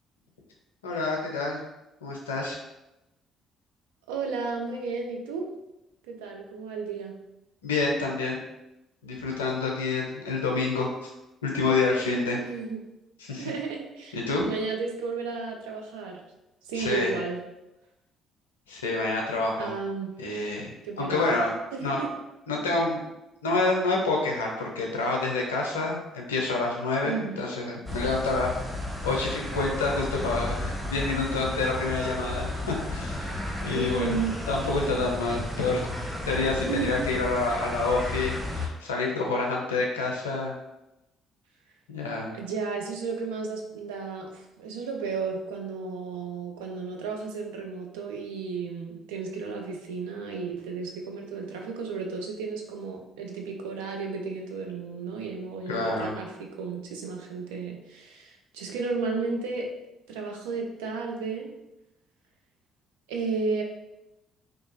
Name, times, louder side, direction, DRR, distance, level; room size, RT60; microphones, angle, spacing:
voice 1, 0.8-1.6 2.0-2.6 7.6-8.4 9.0-11.1 11.4-12.4 13.2-13.5 14.1-14.4 16.7-17.1 18.7-19.7 20.2-20.7 21.0-21.5 21.8-22.1 22.5-23.0 23.4-28.5 29.0-34.2 34.5-35.8 36.3-40.5 41.9-42.3 55.7-56.1, left 3 dB, 80° left, -1 dB, 0.4 m, -28 dB
voice 2, 4.1-5.5 6.1-7.2 12.4-12.8 13.4-14.2 14.4-16.2 16.7-17.4 19.6-20.1 20.8-21.4 21.7-22.1 27.0-27.4 33.7-34.4 36.7-36.9 42.3-59.7 60.1-61.6 63.1-63.6, right 4 dB, 75° right, 1 dB, 0.4 m, -33 dB
sound 1, 27.9-38.7, left 1 dB, 10° right, 0.9 m, -33 dB
2.6 x 2.3 x 2.6 m, 0.94 s
figure-of-eight pair, 45°, 0 cm